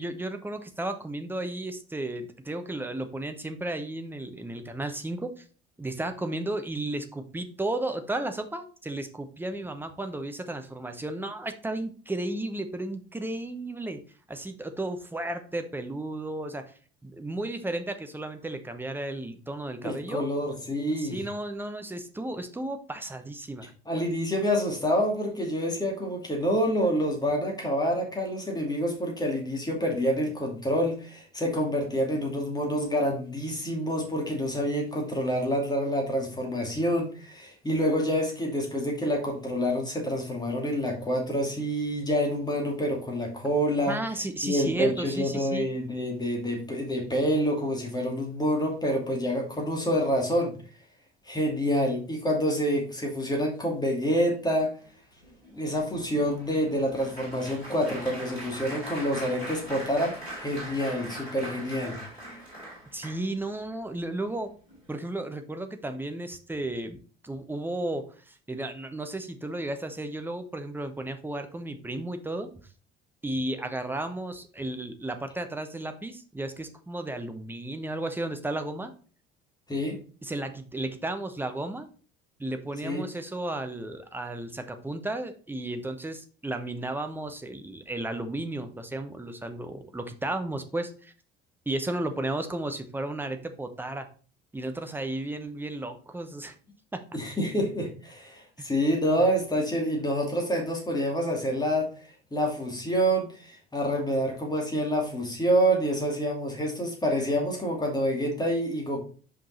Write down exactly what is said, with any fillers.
Yo, yo recuerdo que estaba comiendo ahí, este, te digo que lo, lo ponían siempre ahí en el, en el canal cinco. Y estaba comiendo y le escupí todo, toda la sopa, se le escupí a mi mamá cuando vi esa transformación. No, estaba increíble, pero increíble. Así to- todo fuerte, peludo, o sea, muy diferente a que solamente le cambiara el tono del El cabello. color, Sí, sí. no, no, no, estuvo, estuvo pasadísima. Al inicio me asustaba porque yo decía como que no, lo- los van a acabar acá los enemigos porque al inicio perdían el control, se convertían en unos monos grandísimos porque no sabían controlar la, la, la transformación. Y luego ya es que después de que la controlaron se transformaron en la cuatro así ya en humano pero con la cola Ah, sí, sí, y el cierto, pecho sí, sí, lleno sí. de, de, de, de pe- de pelo como si fuera un mono pero pues ya con uso de razón. Genial. Y cuando se, se fusionan con Vegeta, esa fusión de, de la transformación cuatro cuando se fusionan con los aretes Potara, genial, súper genial. Sí, no, no, lu- luego, por ejemplo, recuerdo que también este hu- hubo, eh, no, no sé si tú lo llegaste a hacer, yo luego, por ejemplo, me ponía a jugar con mi primo y todo, y agarrábamos el- la parte de atrás del lápiz, ya es que es como de aluminio, algo así donde está la goma, ¿Sí? se la, quit- le quitábamos la goma, le poníamos ¿Sí? eso al, al sacapunta y entonces laminábamos el, el aluminio, lo hacíamos, lo, o sea, lo lo quitábamos pues. Y eso nos lo poníamos como si fuera un arete potara. Y nosotros ahí bien, bien locos. Sí, no, está chévere. Y nosotros también nos poníamos a hacer la, la fusión, a remedar cómo hacían la fusión, y eso hacíamos gestos, parecíamos como cuando Vegeta y, y Goku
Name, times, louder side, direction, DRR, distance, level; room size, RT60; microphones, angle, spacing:
voice 1, 0.0-5.4 5.8-14.0 14.3-16.6 17.0-20.2 21.0-23.7 43.9-45.7 62.9-64.5 64.9-72.5 73.2-78.9 80.2-81.9 82.4-91.1 91.7-94.1 94.5-96.5 96.9-97.0, right 2 dB, 5° right, 7 dB, 1.0 m, -34 dB
voice 2, 19.8-21.2 23.9-44.0 44.4-50.5 51.3-54.7 55.5-62.0 79.7-80.0 82.8-83.0 97.1-101.9 102.3-109.0, equal, 15° left, 0 dB, 2.6 m, -27 dB
Applause, 55.2-63.5 64.2-64.4 64.7-64.9, right 1 dB, 85° left, 2.6 m, -41 dB
5.7 x 5.1 x 4.1 m, 0.39 s
figure-of-eight pair, 60°, 31 cm